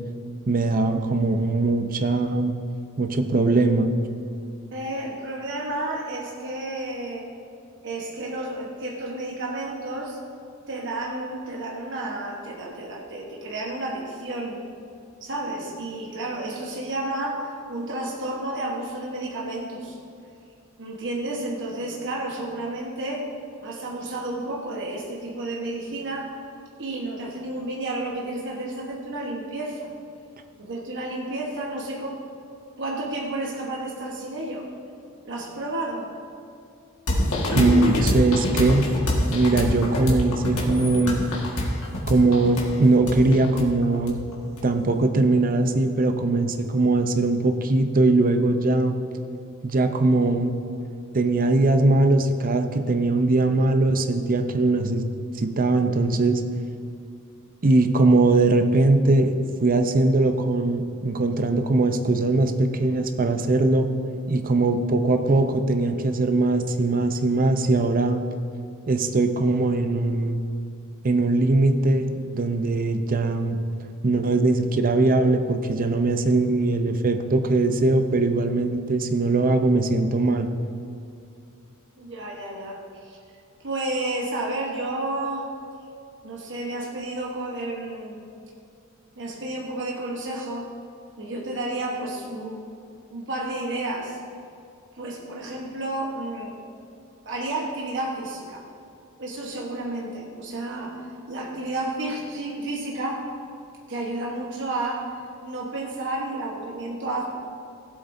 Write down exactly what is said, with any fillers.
me daba como mucha, mucho problema. Eh, el problema es que, es que los ciertos medicamentos te dan, te dan una, te, da- te, da- te- te crean una adicción, ¿sabes? Y claro, eso se llama un trastorno de abuso de medicamentos, ¿entiendes? Entonces, claro, seguramente has abusado un poco de este tipo de medicina y no te hace ningún bien y ahora lo que tienes que hacer es hacerte una limpieza. Hacerte una limpieza, no sé cómo- cuánto tiempo eres capaz de estar sin ello. ¿Lo has probado? Y eso es que, mira, yo comencé como, como no quería como tampoco terminar así, pero comencé como a hacer un poquito y luego ya, ya como tenía días malos y cada vez que tenía un día malo sentía que lo necesitaba, entonces, y como de repente fui haciéndolo con, encontrando como excusas más pequeñas para hacerlo y como poco a poco tenía que hacer más y más y más y ahora estoy como en un, en un límite donde ya no es ni siquiera viable porque ya no me hace ni el efecto que deseo, pero igualmente si no lo hago me siento mal. Ya, ya, ya. Pues a ver, yo no sé, me has pedido, co- em, me has pedido un poco de consejo y yo te daría pues un, un par de ideas. Pues por ejemplo, mm, haría actividad física, eso seguramente. O sea, la actividad fí- fí- física te ayuda mucho a no pensar y el aburrimiento hace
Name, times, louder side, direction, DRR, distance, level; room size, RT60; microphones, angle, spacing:
voice 1, 0.5-2.5 3.0-3.9 37.5-38.9 39.3-41.2 42.1-44.2 44.6-48.9 49.6-50.5 51.1-55.0 55.4-56.4 57.6-59.3 59.6-63.9 64.3-68.3 68.9-70.4 71.0-73.6 74.0-80.5, right 2 dB, 40° right, 7 dB, 0.6 m, -21 dB
voice 2, 4.7-7.3 7.8-10.2 10.7-14.6 15.2-20.0 20.8-23.3 23.6-26.4 26.8-29.9 30.6-32.2 32.7-34.7 35.2-36.1 82.0-83.2 83.6-85.5 86.2-88.2 89.2-90.7 91.2-92.6 93.1-94.2 94.9-96.6 97.2-98.6 99.2-103.3 103.9-107.3, right 2 dB, 60° right, -2 dB, 1.2 m, -31 dB
sound 1, 37.1-44.6, left 1 dB, 80° left, 1.7 m, -25 dB
16.0 x 8.0 x 2.7 m, 2.6 s
head